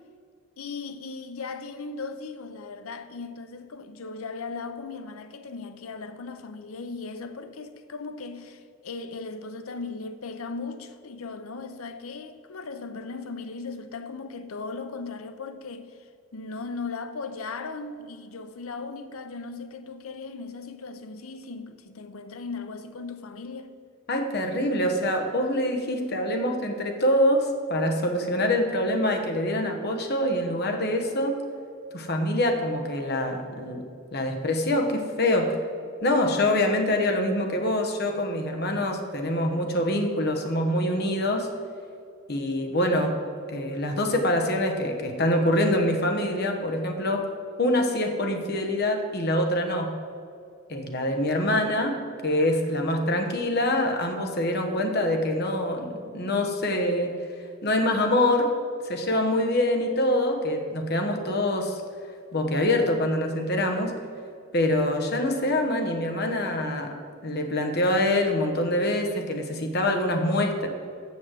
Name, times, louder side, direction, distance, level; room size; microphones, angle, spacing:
voice 1, 0.6-16.0 16.3-23.7, left 4 dB, 80° left, 0.6 m, -37 dB
voice 2, 24.1-31.4 31.9-33.8 34.1-35.6 36.0-41.5 42.3-43.2 43.5-47.3 47.6-49.9 50.7-52.0 52.2-57.1 57.6-58.5 58.8-61.8 62.3-63.9 64.5-66.9 67.2-70.7, left 1 dB, 50° left, 1.1 m, -25 dB
7.0 x 6.3 x 7.7 m
head